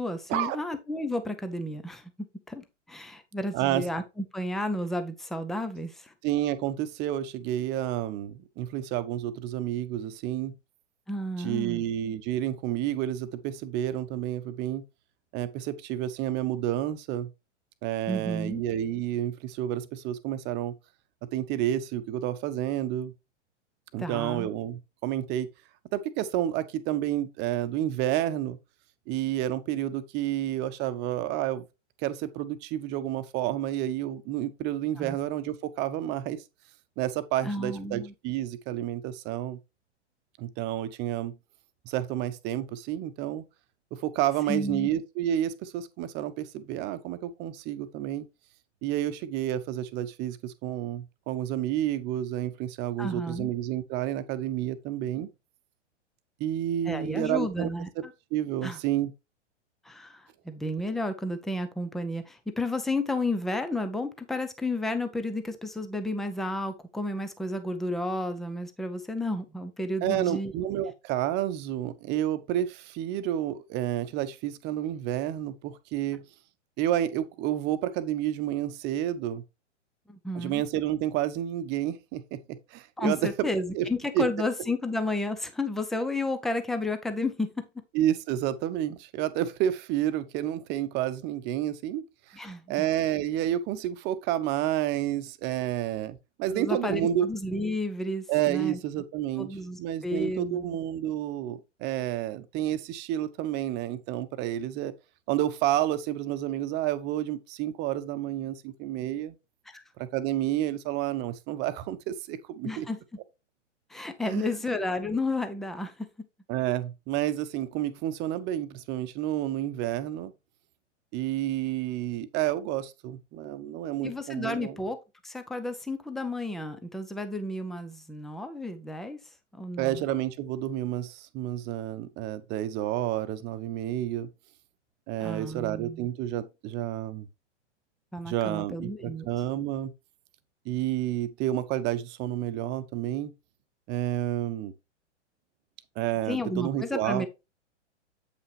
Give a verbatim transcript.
assim, ah, também vou para academia. Então, para Ah, se sim. acompanhar nos hábitos saudáveis? Sim, aconteceu, eu cheguei a influenciar alguns outros amigos, assim, Ah. de de irem comigo, eles até perceberam também, foi bem, eh, perceptível, assim, a minha mudança, eh, Uhum. e aí influenciou várias pessoas começaram a ter interesse, o que que eu estava fazendo. Então Tá. eu comentei até porque questão aqui também, eh, do inverno, e era um período que eu achava: "Ah, eu quero ser produtivo de alguma forma", e aí eu no período do Tá. inverno era onde eu focava mais nessa parte da atividade Ah. física, alimentação. Então eu tinha um certo mais tempo, assim, então eu focava mais Sim. nisso, e aí as pessoas começaram a perceber: "Ah, como é que eu consigo também?". E aí eu cheguei a fazer atividades físicas com com alguns amigos, a influenciar alguns outros Aham. amigos a entrarem na academia também. É, aí E era algo que ajuda, era né. perceptível, sim. É bem melhor quando tem a companhia. E para você então o inverno é bom? Porque parece que o inverno é o período em que as pessoas bebem mais álcool, comem mais coisa gordurosa, mas para você não, é um período É, no de no meu caso, eu prefiro, eh, atividade física no inverno, porque eu ai eu eu vou para academia de manhã cedo, de manhã Uhum. cedo não tem quase ninguém. Com Eu até certeza, quem que acordou às cinco da manhã, você e o cara que abriu a academia. Isso, exatamente. Eu até prefiro, que não tem quase ninguém, assim, eh, e aí eu consigo focar mais, eh, mas nem Os todo aparelhos mundo todos livres, é, né, isso, todos exatamente. os Mas nem todo pesos. mundo, eh, tem esse estilo também, né, então para eles é quando eu falo, assim, para os meus amigos: "Ah, eu vou de cinco horas da manhã, cinco e meia para academia", eles falam: "Ah, não, isso não vai acontecer comigo". É, nesse horário não vai dar. É, mas assim, comigo funciona bem, principalmente no no inverno, e é, eu gosto, né, não é E muito você comum dorme não. pouco? Porque você acorda às cinco da manhã, então você vai dormir umas nove, dez ou É, não? geralmente eu vou dormir umas umas, eh eh, dez horas, nove e meia, eh, esse horário eu Ah. tento já já Tá na cama já pelo ir para menos. cama, e ter uma qualidade de sono melhor também, eh eh, Tem ter todo alguma um coisa para ritual. me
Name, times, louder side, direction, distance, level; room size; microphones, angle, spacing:
voice 1, 0.0-2.1 2.5-6.1 11.1-11.8 18.1-18.6 24.0-24.5 35.0-35.2 37.4-38.1 44.5-44.9 53.0-53.5 56.9-57.9 58.6-58.8 59.9-70.5 80.1-80.6 83.0-87.5 92.3-92.6 96.5-98.8 99.4-100.8 109.7-109.8 112.6-113.0 113.9-115.9 124.0-125.0 125.2-129.2 129.6-130.0 135.2-136.1 138.1-139.3 146.3-147.3, left 1 dB, ahead, 0.3 m, -32 dB
voice 2, 3.5-3.9 6.2-10.5 11.4-14.8 15.3-17.3 17.8-20.7 21.3-23.1 23.9-25.5 25.9-28.6 29.1-31.7 32.0-36.4 37.0-39.6 40.4-41.3 41.8-43.4 44.0-48.3 48.8-55.3 56.4-57.7 58.3-59.1 70.0-76.2 76.8-79.4 80.3-83.5 83.7-83.9 84.1-84.2 87.9-97.3 98.3-104.9 105.3-109.4 110.0-112.9 114.2-114.5 116.5-120.3 121.1-124.8 129.8-134.3 135.1-137.3 138.2-139.9 140.6-143.3 143.9-144.7 146.0-147.3, right 12 dB, 30° right, 0.8 m, -30 dB
8.2 x 5.6 x 3.2 m
hypercardioid pair, 115°, 36 cm